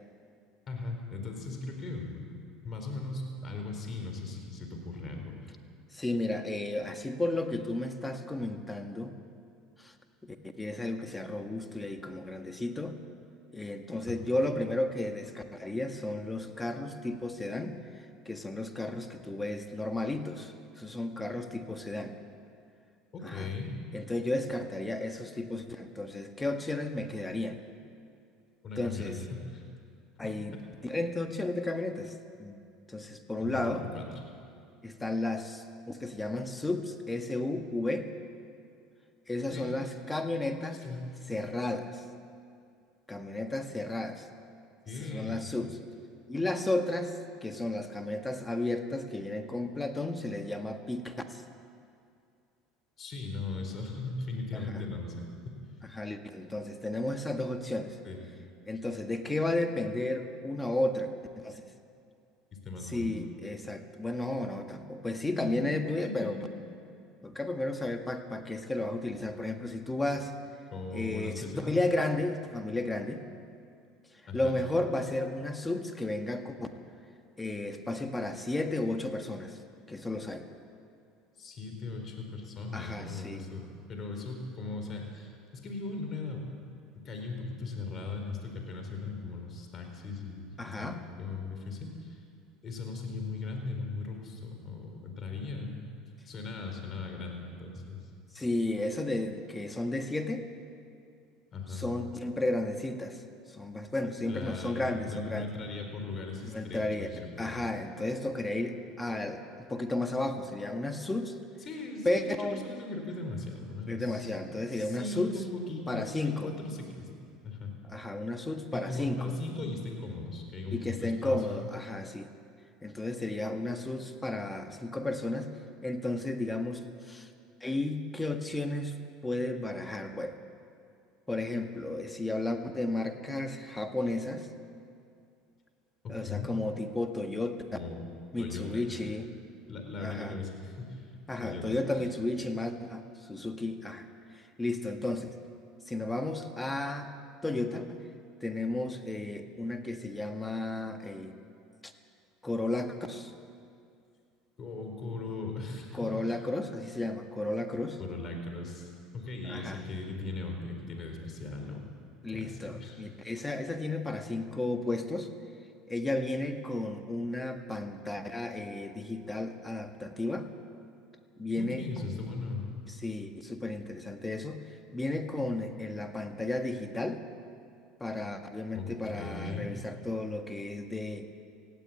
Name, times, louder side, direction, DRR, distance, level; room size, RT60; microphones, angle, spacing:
voice 1, 0.7-2.2 2.6-5.3 23.1-23.7 28.6-29.2 29.5-29.6 33.4-34.1 39.5-39.7 40.8-41.0 44.9-45.5 53.0-55.3 58.0-58.2 62.5-63.1 65.4-65.7 66.0-66.5 70.7-71.9 74.3-74.5 81.4-86.4 87.0-92.2 92.6-95.8 96.3-98.0 101.5-101.8 104.3-107.7 111.7-114.3 114.7-117.1 117.4-117.7 118.7-121.7 136.2-136.5 137.7-138.0 138.4-139.0 139.7-141.0 141.4-141.7 154.6-156.4 158.0-161.9 162.3-163.0 171.6-172.7 178.7-178.9 179.1-179.7, left 3 dB, 40° left, 3 dB, 4.3 m, -38 dB
voice 2, 5.9-9.2 9.8-9.9 10.2-13.0 13.5-22.2 23.2-23.5 23.9-27.6 28.8-29.2 30.2-32.6 32.9-33.8 34.8-38.1 39.3-40.8 41.3-42.0 43.1-44.3 44.9-45.8 46.3-51.4 54.5-54.9 55.8-58.0 58.6-61.7 62.8-66.4 67.2-70.3 70.9-73.3 74.3-76.7 77.4-79.6 79.9-80.5 82.7-83.5 90.6-91.0 98.3-100.5 101.7-103.2 103.5-105.5 106.4-107.1 107.4-111.4 112.0-112.7 113.9-115.4 115.9-116.5 117.8-119.4 120.7-122.3 122.8-125.5 125.8-127.3 127.6-128.9 129.2-130.4 131.3-134.5 136.1-137.6 138.3-139.4 140.0-140.4 141.3-144.1 144.3-145.4 145.8-147.1 147.4-147.9 148.4-151.4 151.8-151.9 152.4-153.3 155.9-158.0 159.4-159.8 162.2-165.3 165.9-170.5 171.4-171.8 172.9-177.2 178.0-181.3, left 2 dB, 10° left, 5 dB, 1.8 m, -33 dB
18.5 x 16.0 x 8.8 m, 2.4 s
supercardioid pair, 105°, 0 cm